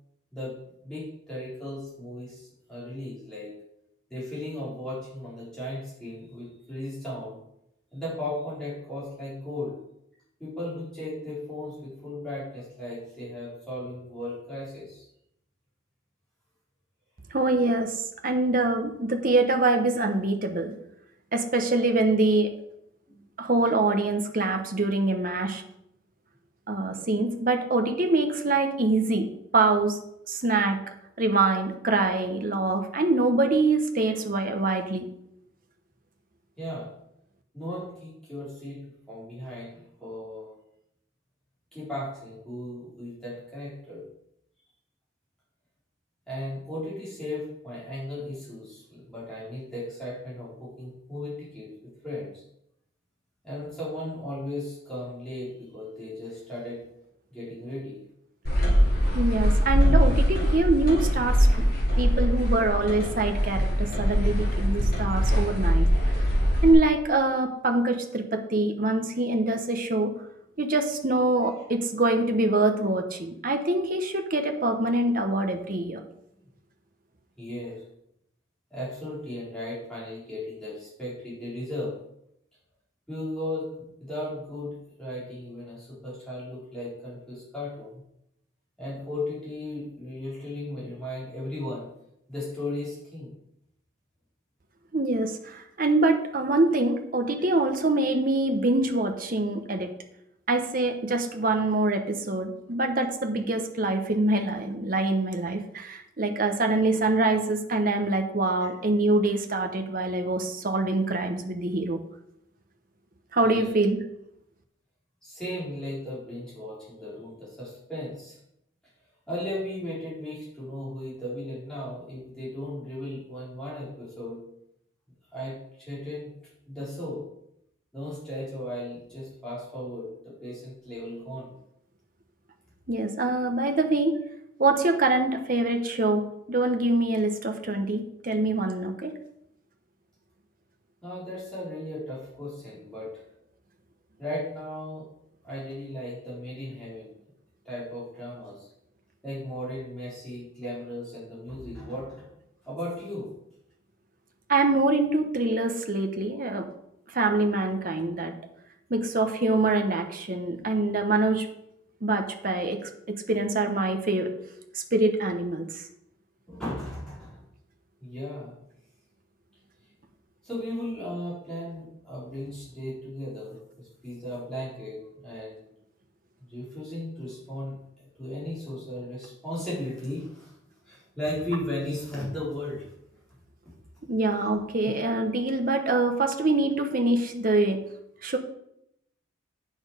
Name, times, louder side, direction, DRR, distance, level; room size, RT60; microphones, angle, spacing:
voice 1, 0.8-3.5 4.1-7.4 7.9-9.8 10.4-15.1 23.1-23.2 36.6-36.9 37.5-38.8 39.1-40.5 41.7-44.0 46.3-52.4 53.4-56.8 57.3-58.0 66.9-67.0 77.4-77.8 78.7-82.0 83.1-88.0 88.8-91.9 92.3-93.3 108.6-108.9 113.4-113.7 115.2-118.4 119.3-124.4 125.3-127.2 127.9-131.6 141.0-143.2 144.2-145.1 145.4-147.1 147.6-148.7 149.2-152.3 152.6-153.3 166.5-167.4 168.0-168.6 169.8-170.0 170.4-175.7 176.4-177.8 178.2-180.5 180.8-182.9 185.7-186.0, left 1 dB, 5° left, -9 dB, 4.2 m, -36 dB
voice 2, 17.3-20.7 21.3-22.5 23.4-25.6 26.7-29.3 29.5-30.0 30.3-30.8 31.2-35.1 59.1-61.7 62.0-65.9 66.6-70.1 70.6-76.0 94.9-99.9 100.5-112.0 113.3-114.0 132.9-134.2 134.6-139.2 154.5-156.7 157.1-158.4 158.9-161.5 162.0-164.3 164.7-165.9 184.1-187.8 188.2-188.4, right 2 dB, 45° right, 5 dB, 1.0 m, -25 dB
sound 1, 58.4-66.7, equal, 45° left, 3.4 m, -22 dB
8.7 x 6.5 x 5.0 m, 0.77 s
head